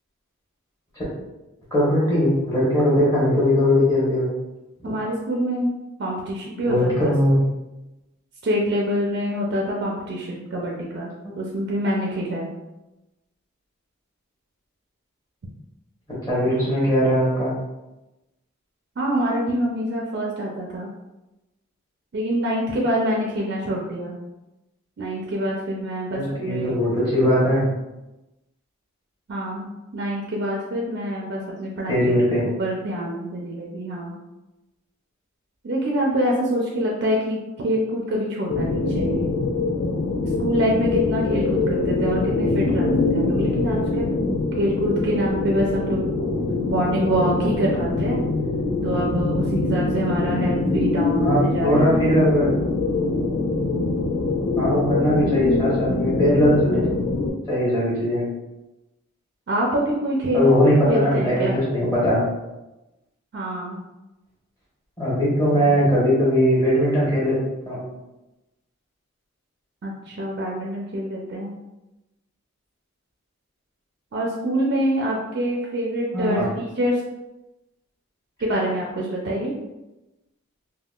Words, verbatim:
चक्कर में टीम लड़कियों ने देखा नहीं कभी कबड्डी खेलते हुए। हमारे स्कूल में कंपटीशन भी होता था। लड़कियों ने मतलब स्टेट लेवल में होता था कंपटीशन कबड्डी का, तो उसमें भी मैंने खेला है। अच्छा, फिर उसमें क्या रहा आपका? हाँ, हमारा टीम हमेशा फर्स्ट आता था। लेकिन नाइन्थ के बाद मैंने खेलना छोड़ दिया। नाइन्थ के बाद फिर मैं बस ये तो पूरे। बहुत अच्छी बात है। हाँ, नाइन्थ के बाद फिर मैं बस अपनी पढ़ाई के कैरियर पे। ऊपर ध्यान देने लगी। हाँ, लेकिन अब ऐसा सोच के लगता है कि खेल कूद कभी छोड़ना नहीं चाहिए। स्कूल लाइफ में कितना खेल कूद करते थे और कितने फिट रहते थे हम लोग, लेकिन आजकल खेल कूद के नाम पे बस हम लोग मॉर्निंग वॉक ही कर पाते हैं। तो अब उसी हिसाब से हमारा हेल्थ भी डाउन हाँ, होते जा रहा है। थोड़ा फिर अब। हाँ, करना भी चाहिए, साथ साथ में पैरेलल चलनी चाहिए सारी चीजें। आप अभी कोई अब खेल हो नहीं पाता ना, खेलते हैं टाइम क्या? एडजस्ट नहीं हो पाता। हाँ। अभी तो मैं कभी कभी बैडमिंटन खेल लेता हूँ। अच्छा, बैडमिंटन खेल लेते हैं। और स्कूल में आपके फेवरेट हाँ। टीचर्स के बारे में आप कुछ बताइए।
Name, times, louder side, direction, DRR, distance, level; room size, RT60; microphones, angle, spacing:
voice 1, 1.7-4.3 6.6-7.4 16.3-17.5 26.1-27.6 31.9-32.4 51.2-52.5 54.6-56.8 57.5-58.2 60.3-62.2 65.0-67.4 67.7-67.8 76.1-76.4, equal, 20° left, -9 dB, 1.0 m, -20 dB
voice 2, 4.8-5.7 6.0-7.1 8.4-11.1 11.4-12.5 19.0-20.9 22.1-24.1 25.0-26.7 29.3-32.0 32.4-34.2 35.6-39.3 40.4-46.0 46.7-48.2 48.8-51.8 59.5-60.5 60.9-61.6 63.3-63.8 69.8-71.5 74.1-77.0 78.4-79.5, right 1 dB, 55° right, -2 dB, 0.4 m, -25 dB
sound 1, 38.5-57.3, left 3 dB, 45° left, 0.3 m, -23 dB
3.5 x 2.2 x 2.3 m, 1.0 s
head